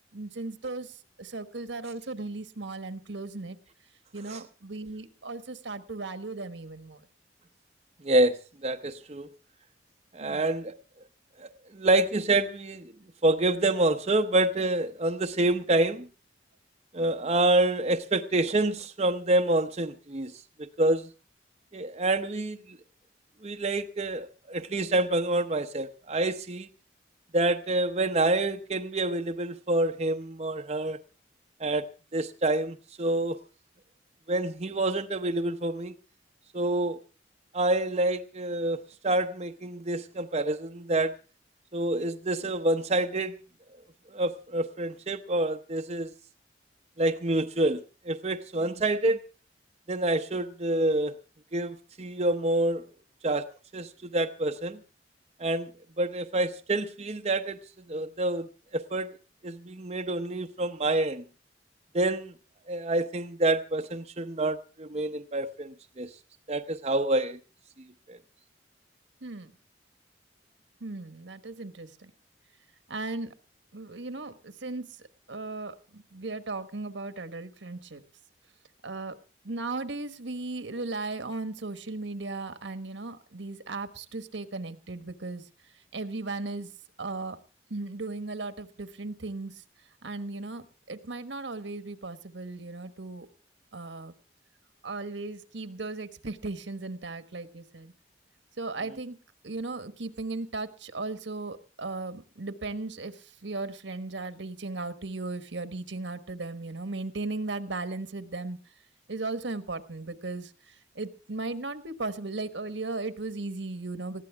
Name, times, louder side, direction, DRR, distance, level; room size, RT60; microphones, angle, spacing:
voice 1, 0.1-0.9 1.2-3.6 4.1-7.0 10.2-10.4 48.6-48.8 69.2-69.5 70.8-72.1 72.9-73.3 73.7-74.9 75.3-78.0 78.8-79.2 79.4-85.4 85.9-86.7 87.0-87.4 87.7-89.5 90.0-93.3 93.7-94.1 94.8-97.9 98.6-99.2 99.4-108.6 109.1-110.5 110.9-114.2, right 3 dB, 75° right, 11 dB, 1.3 m, -36 dB
voice 2, 8.0-9.3 10.1-10.7 11.4-11.5 11.7-12.9 13.2-16.1 16.9-20.3 20.6-21.1 21.7-22.6 23.4-26.7 27.3-31.0 31.6-31.8 32.1-33.4 34.3-35.9 36.5-37.0 37.5-41.1 41.7-43.4 44.1-46.1 47.0-49.2 49.9-51.1 51.5-52.8 53.2-53.4 53.7-54.8 55.4-55.7 56.0-57.6 57.9-58.5 58.7-59.1 59.4-61.2 61.9-62.3 62.7-66.1 66.5-67.4 68.1-68.2, right 2 dB, 35° right, 5 dB, 0.8 m, -27 dB
20.0 x 15.0 x 3.5 m, 0.34 s
head